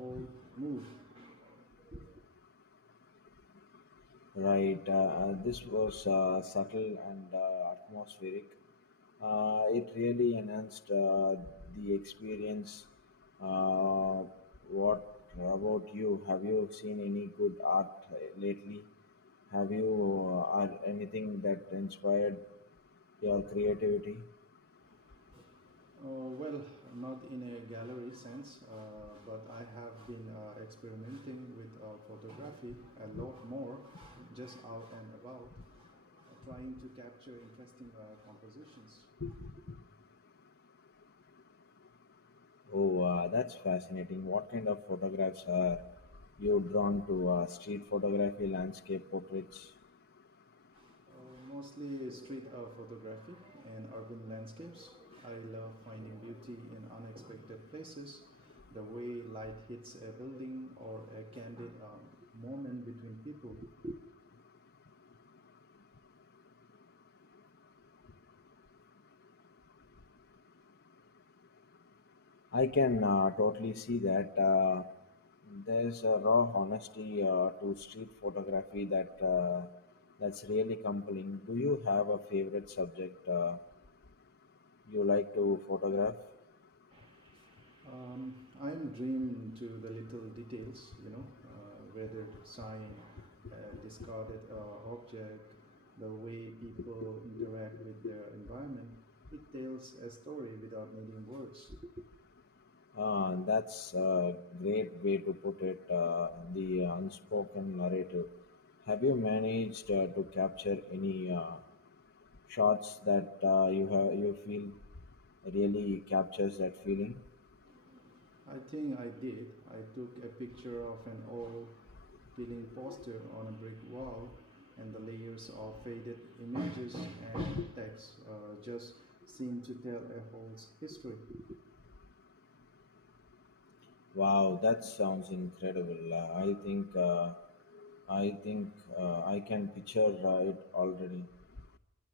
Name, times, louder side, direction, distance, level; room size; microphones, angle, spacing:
voice 1, 0.0-2.2 24.8-39.5 50.7-64.0 86.9-102.1 117.6-131.6, right 1 dB, 25° right, 1.2 m, -45 dB
voice 2, 4.4-8.4 9.2-11.4 11.7-12.8 13.4-14.3 14.7-15.0 15.4-18.8 19.5-22.4 23.2-24.2 33.1-33.3 39.2-39.3 42.7-45.8 46.4-49.7 72.5-74.8 75.5-79.7 80.2-83.6 84.9-86.2 97.3-97.5 103.0-108.3 108.9-111.6 112.5-114.7 115.4-117.2 127.6-127.7 134.1-137.3 138.1-141.3, left 4 dB, 60° left, 0.9 m, -32 dB
27.0 x 27.0 x 6.2 m
head